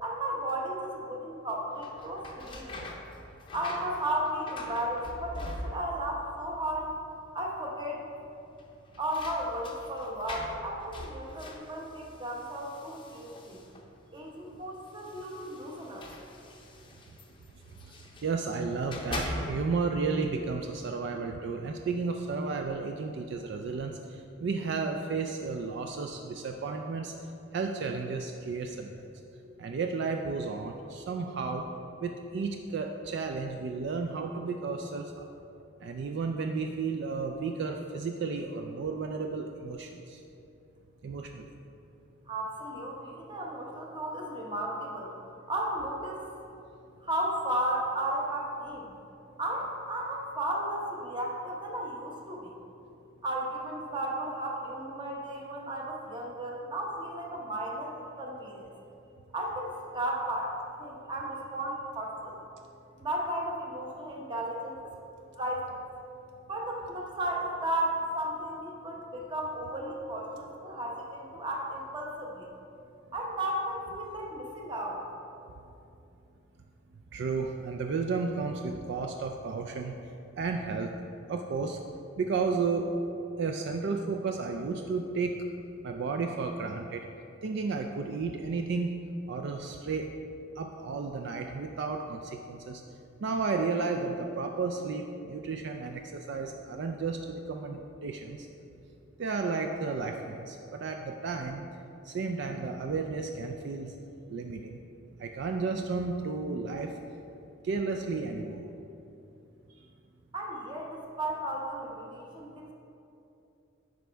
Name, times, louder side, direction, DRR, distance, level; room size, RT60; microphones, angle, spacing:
voice 1, 0.0-2.9 3.5-7.0 7.3-8.1 9.0-13.6 14.1-16.1 42.3-45.1 45.5-46.2 47.0-48.9 49.4-52.5 53.2-58.7 59.3-62.4 63.0-65.0 65.4-65.9 66.5-72.5 73.1-75.0 110.3-112.7, right 1 dB, 25° right, -1 dB, 0.9 m, -34 dB
sound 1, 1.7-6.1 6.4-7.1 7.4-7.5 8.6-14.0 14.8-18.3 18.7-19.9, left 1 dB, 25° left, 0.6 m, -42 dB
voice 2, 17.8-27.1 27.5-29.0 29.6-31.7 32.0-35.3 35.8-40.2 41.0-41.5 77.1-79.9 80.4-80.9 81.3-81.8 82.2-82.9 83.4-85.3 85.8-87.1 87.4-89.0 89.3-90.1 90.6-92.8 93.2-98.5 99.2-101.7 102.0-104.0 104.3-104.8 105.2-106.9 107.6-108.7, right 4 dB, 60° right, 4 dB, 0.3 m, -33 dB
9.1 x 5.1 x 3.4 m, 2.8 s
head